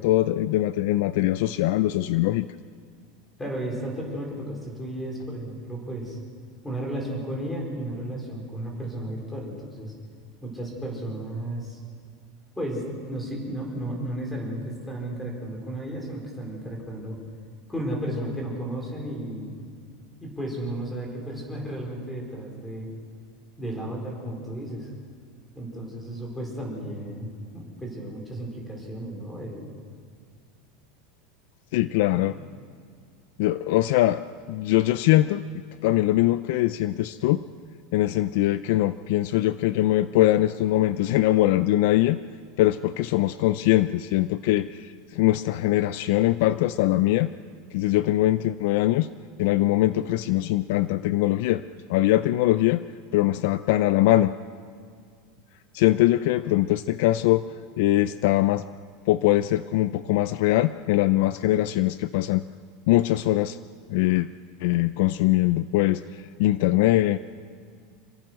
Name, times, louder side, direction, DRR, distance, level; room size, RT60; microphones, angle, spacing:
voice 1, 0.0-2.5 31.7-32.4 33.4-34.2 34.5-35.4 35.8-37.4 37.9-42.2 42.6-47.3 47.7-49.1 49.4-51.6 51.9-52.8 53.1-54.3 55.7-57.4 57.8-58.6 59.1-62.4 62.9-63.6 63.9-64.3 64.6-66.0 66.4-67.2, left 15 dB, 55° left, 13 dB, 0.5 m, -22 dB
voice 2, 3.4-6.2 6.6-9.9 10.4-11.8 12.5-17.2 17.7-19.6 20.2-22.9 23.6-24.9 25.5-29.7 32.1-32.2, right 1 dB, 5° left, 0 dB, 4.8 m, -33 dB
27.5 x 23.0 x 6.4 m, 2.1 s
supercardioid pair, 175°, 0 cm